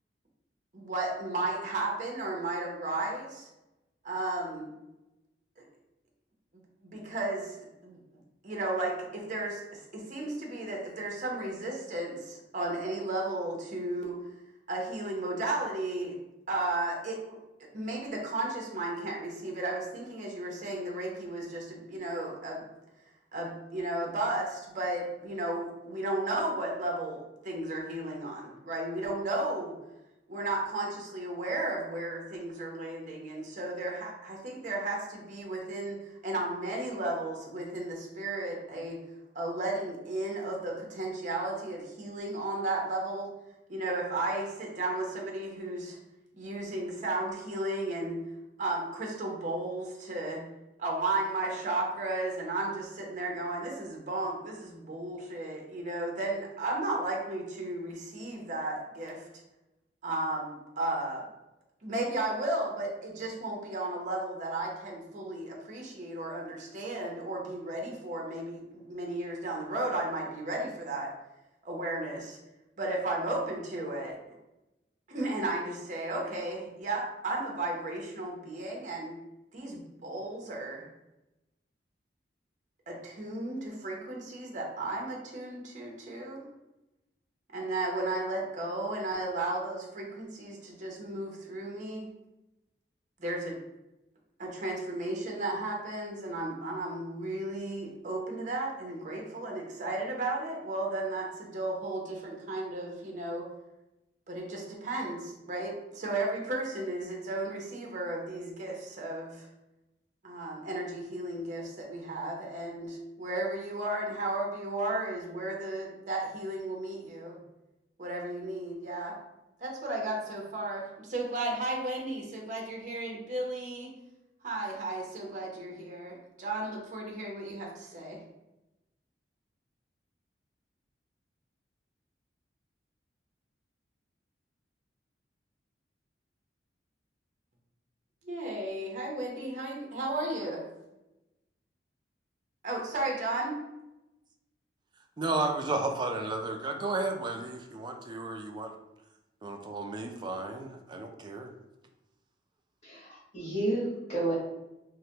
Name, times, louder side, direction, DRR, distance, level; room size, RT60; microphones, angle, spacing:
voice 1, 0.7-3.5 4.0-4.7 5.6-5.7 6.8-8.0 8.4-14.2 14.7-16.2 16.5-17.3 17.7-22.6 23.3-29.8 30.3-39.0 39.3-43.3 43.7-46.0 46.3-48.2 48.6-50.4 50.8-59.3 60.0-61.2 61.8-71.1 71.6-72.4 72.8-74.2 75.1-79.2 79.5-80.8 82.9-86.5 87.5-92.1 93.2-93.6 94.4-103.5 104.3-109.5 110.2-117.4 118.0-119.2 119.6-123.9 124.4-128.2 138.2-140.6 142.6-143.6, right 2 dB, 45° right, -1 dB, 0.8 m, -34 dB
voice 2, 145.2-148.7 149.4-151.5, right 2 dB, 25° right, 4 dB, 0.4 m, -33 dB
voice 3, 152.8-154.3, right 1 dB, 35° left, -7 dB, 0.8 m, -31 dB
4.8 x 2.1 x 2.8 m, 0.95 s
head